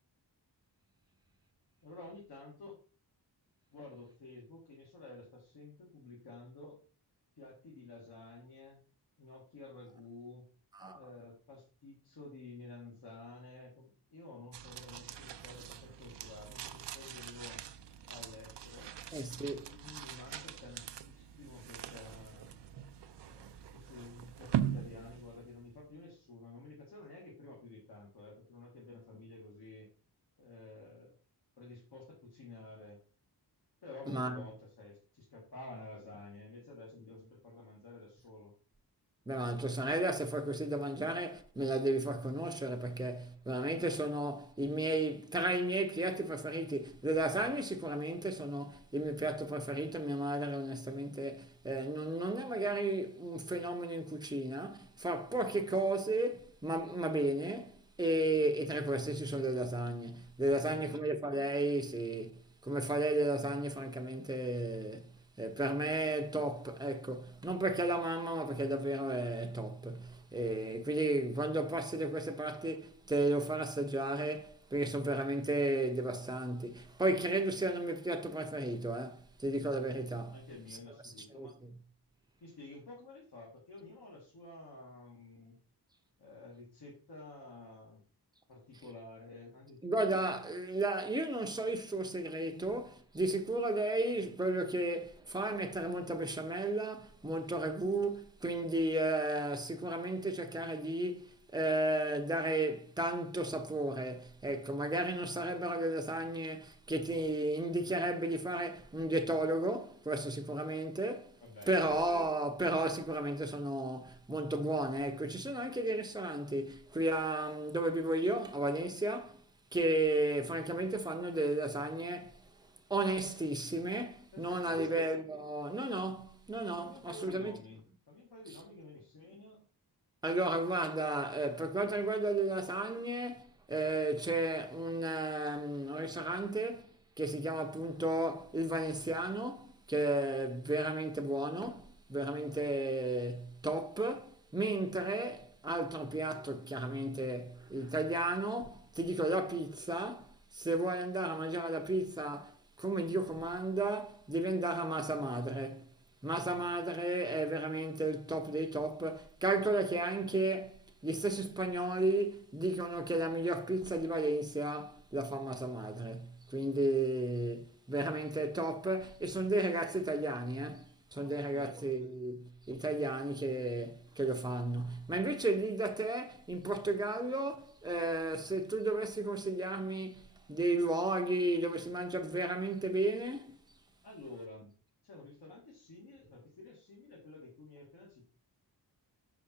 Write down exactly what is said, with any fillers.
Allora ogni tanto guardo Facebook e mia sorella sta sempre pubblicando piatti di lasagna, gnocchi al ragù, eh, pasticcio di melanzane. Io non so veramente cosa poter coltivare, perché poi vivo all'estero Eh sì, e quindi mi manca tantissimo questa, questi piatti italiani, guarda che non mi fa più nessuno, non me li facevano neanche prima più di tanto, eh, perché non è che abbia una famiglia così eh, predisposta a cucinare, però ma ogni volta sai, ci scappava la lasagna, invece adesso mi devo sempre farla mangiare da solo. beh, ma tua sorella se fai così da mangiare me la devi far conoscere perché veramente sono i miei, tra i miei piatti preferiti. Le lasagne sicuramente sono il mio piatto preferito, mia madre onestamente eh, non, non è magari un fenomeno in cucina, fa poche cose ma, ma bene e, e tra queste ci sono le lasagne. Le lasagne come le fa lei, sì, come fa lei le lasagne francamente eh, per me è top, ecco, non perché è la mamma ma perché davvero è top. E quindi quando passi da queste parti te le devo far assaggiare perché sono veramente devastanti. Poi credo siano il mio piatto preferito, eh, ti dico la verità. Anche il mio da subito, ma mi spieghi un po' come l'hai fatto, perché ognuno ha la sua mm, eh, ricetta particolare, anche Guarda, la- io non so il suo segreto, di sicuro lei quello che fa è mettere molta besciamella, molto ragù, quindi eh, sicuramente cercare di eh, dare tanto sapore. Ecco, magari non sarebbero le lasagne che ti indicherebbe di fare un dietologo, questo sicuramente, vabbè, però, però sicuramente sono molto buone. Ecco, ci sono anche dei ristoranti qui a, dove vivo io, a Valencia, che francamente fanno delle lasagne onestissime, non a livello... No, no, no, no, fammi un paio di assolutamente. nomi, fammi un paio di nomi che me li segno. Allora, guarda, eh, per quanto riguarda le lasagne, eh, c'è un, ehm, un ristorante che si chiama appunto Il Valenziano, che è veramente buono, veramente top, mentre altro piatto chiaramente italiano, ti dico la pizza, se vuoi andare a mangiare la pizza come Dio comanda, devi andare a Masa Madre. Masa Madre è veramente il top dei top. Calcola che anche gli stessi spagnoli dicono che la miglior pizza di Valencia la fa Masa Madre. Quindi veramente top. E sono dei ragazzi italiani, eh? Sono dei ragazzi italiani che, che lo fanno. Ma invece lì da te, in Portogallo, eh, se tu dovessi consigliarmi dei luoghi dove si mangia veramente bene, Allora, c'è un ristorante simile, una pizzeria simile a quella che tu mi hai appena citato.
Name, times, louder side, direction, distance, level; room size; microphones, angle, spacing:
voice 1, 1.8-2.8 3.7-6.8 7.4-8.8 9.2-10.5 10.9-17.6 18.1-18.9 19.5-22.5 23.2-23.5 23.7-29.9 30.4-31.1 31.6-33.0 33.8-38.5 60.5-61.0 80.3-81.5 82.4-85.6 86.2-88.0 88.5-89.8 111.4-111.7 124.3-125.0 126.8-127.8 128.1-129.6 171.1-171.7 184.0-184.7 185.0-188.3, left 2 dB, 65° left, 1.9 m, -51 dB
sound 1, 14.5-25.9, right 10 dB, 90° right, 0.5 m, -42 dB
voice 2, 19.1-19.7 34.1-34.4 39.3-80.4 81.0-81.5 89.8-111.4 111.7-119.4 119.7-122.4 122.9-127.5 130.2-136.9 137.2-155.9 156.2-183.6, right 2 dB, 10° right, 0.8 m, -34 dB
6.0 x 5.0 x 4.3 m
wide cardioid pair, 150°, 41 cm